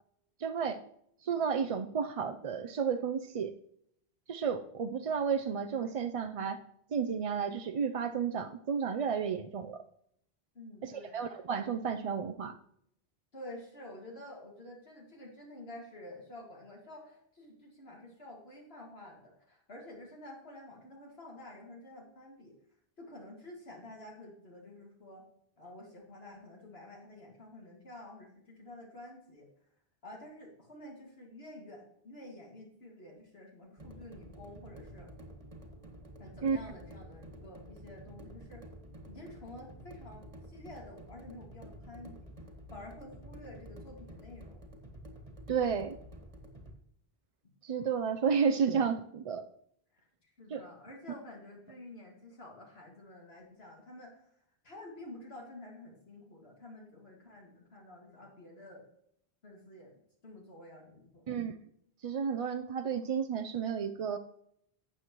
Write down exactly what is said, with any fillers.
就会塑造一种不好的社会风气。就是我不知道为什么这种现象还近几年来就是愈发增长，增长越来越严重了，嗯，而且也没有人对。管这种饭圈文化。对，是，我觉得，我觉得真的，这个真的应该是需要管一管，需要就是最起码是需要规范化的，而且就现在互联网真的会放大人和人之间的攀比，就可能之前大家会觉得就是说，呃，我喜欢他，可能就买买他的演唱会门票，或者是支持他的专辑，啊、但是后面就是越远越演越剧烈，就是什么数据理工，或者是嗯，怎么样的这样的一个一些东西，就是已经成了非常激烈的，而且没有必要的攀比，反而会忽略这个作品的内容。对，其实对我来说也是这样子的。就是的，而且我感觉对于年纪小的孩子们来讲，他们他们并不知道挣钱是很辛苦的，他们只会看看到就是啊别的粉丝也这么做，我也要这么做。嗯，其实很多人他对金钱是没有一个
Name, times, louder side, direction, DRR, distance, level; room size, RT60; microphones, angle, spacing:
voice 1, 0.4-0.8 1.2-3.5 4.3-6.6 6.9-9.8 10.8-12.6 36.4-36.6 45.5-46.0 47.6-49.5 50.5-50.6 61.3-61.6 62.0-64.2, right 6 dB, 50° right, 7 dB, 0.4 m, -32 dB
voice 2, 10.5-11.4 13.3-22.5 23.0-25.3 25.6-29.5 30.0-35.1 36.2-38.6 39.1-42.3 42.7-44.6 48.3-48.4 49.9-54.3 54.6-58.9 59.4-61.2, left 1 dB, 75° left, -1 dB, 2.3 m, -50 dB
sound 1, 33.8-46.8, equal, 35° right, 1.4 m, -50 dB
12.5 x 8.1 x 3.0 m, 0.72 s
omnidirectional pair, 1.1 m